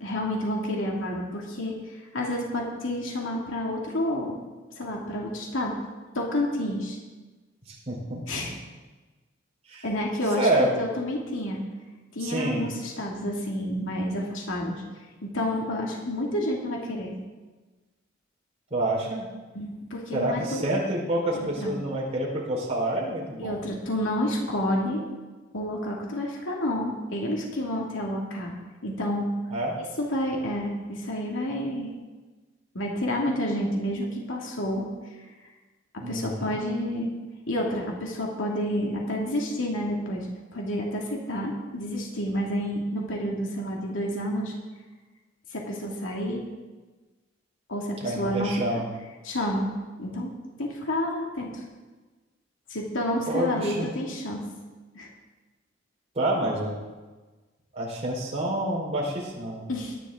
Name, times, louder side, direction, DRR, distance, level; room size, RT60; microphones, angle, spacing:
voice 1, 0.0-4.3 4.8-5.8 6.1-7.0 8.3-8.5 9.8-10.5 10.8-11.6 12.1-14.8 15.2-17.1 19.5-20.6 21.3-21.8 23.4-25.0 25.5-28.5 28.8-29.3 29.7-31.9 32.7-34.9 35.9-37.1 37.5-40.3 40.5-44.5 45.5-46.5 47.7-48.5 49.2-49.7 50.0-50.3 50.6-51.6 52.7-54.4 54.9-55.1 59.7-60.0, left 1 dB, 85° left, -2 dB, 2.4 m, -29 dB
voice 2, 7.7-8.5 9.7-9.9 10.4-10.8 12.2-12.6 18.7-19.3 20.1-23.5 29.5-29.7 36.0-36.5 48.0-48.8 53.3-53.9 56.1-56.8 57.7-59.7, right 1 dB, 35° right, -5 dB, 4.3 m, -28 dB
22.0 x 11.0 x 3.8 m, 1.2 s
head